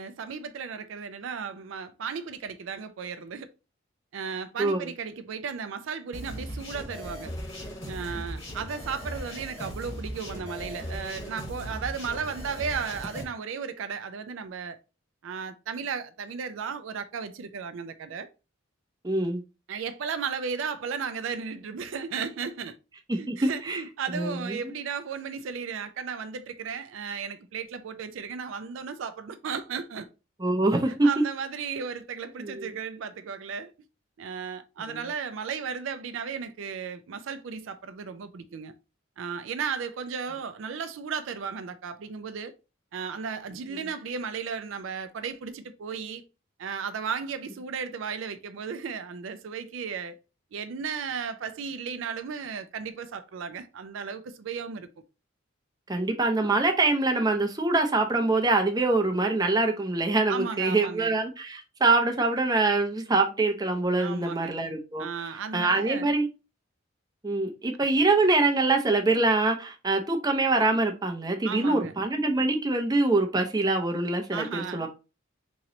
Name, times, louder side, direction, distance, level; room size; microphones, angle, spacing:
voice 1, 0.0-3.5 4.1-7.3 7.9-14.8 15.2-18.3 19.7-22.7 23.1-30.1 31.0-33.7 34.2-38.7 39.2-42.5 42.9-46.2 46.6-50.2 50.5-54.9 60.3-61.2 64.0-64.5 65.0-66.1 71.4-71.9 74.3-74.9, right 6 dB, 70° right, 0.4 m, -35 dB
voice 2, 4.6-4.9 19.0-19.4 23.1-23.8 24.1-24.6 30.4-31.2 32.4-32.7 34.8-35.0 55.9-65.1 65.5-66.3 67.2-74.9, right 2 dB, 20° right, 0.6 m, -24 dB
sound 1, 6.1-13.2, equal, 30° left, 1.2 m, -38 dB
3.1 x 2.9 x 3.8 m
head